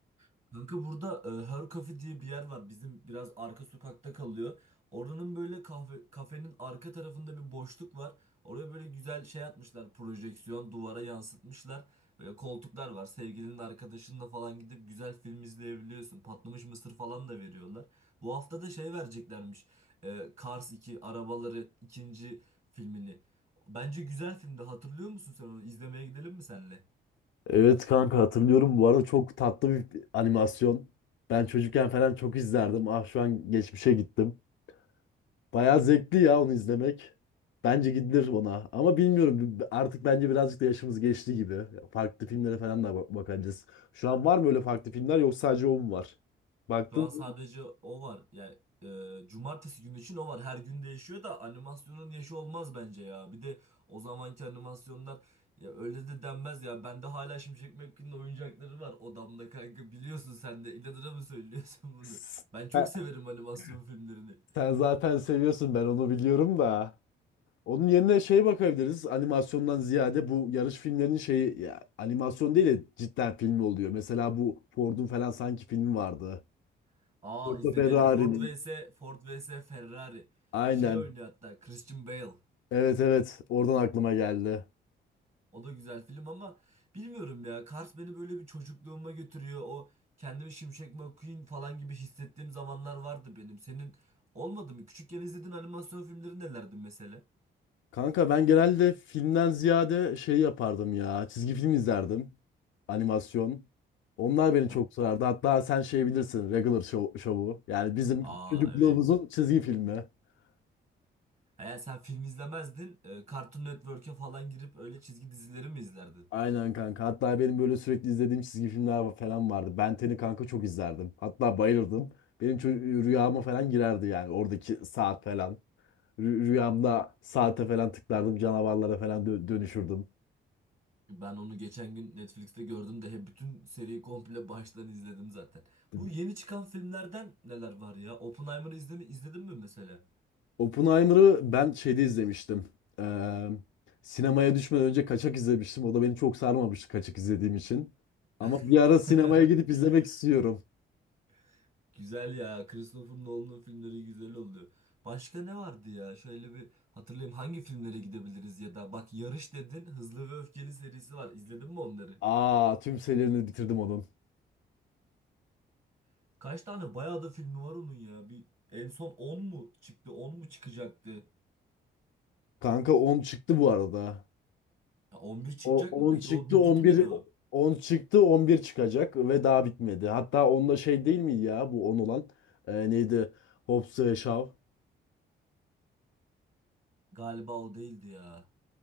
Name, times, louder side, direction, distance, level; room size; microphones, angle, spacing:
voice 1, 0.2-23.2 23.7-26.8 46.9-64.4 77.2-80.3 80.7-82.4 85.5-89.9 90.2-94.1 94.3-97.2 104.7-104.8 108.2-109.0 111.6-116.3 131.1-140.0 148.4-148.6 149.1-149.4 149.7-149.8 151.3-151.7 151.9-156.7 157.0-162.2 166.4-171.3 175.1-177.2 187.1-188.5, right 2 dB, 40° right, 1.3 m, -42 dB
voice 2, 27.5-30.9 31.3-34.3 35.5-37.1 37.6-46.1 46.7-47.2 62.7-62.9 63.7-63.8 64.6-66.9 67.7-76.4 77.5-78.5 80.5-81.0 82.7-84.6 97.9-102.3 102.9-103.6 104.2-110.0 116.3-122.1 122.4-125.6 126.2-130.0 135.9-136.1 140.6-142.7 143.0-143.6 144.1-147.9 148.4-150.6 162.2-164.0 172.6-174.2 175.6-177.2 177.5-182.3 182.7-183.3 183.7-184.5, left 8 dB, 75° left, 0.4 m, -27 dB
3.2 x 2.4 x 2.2 m
cardioid pair, 80°, 20 cm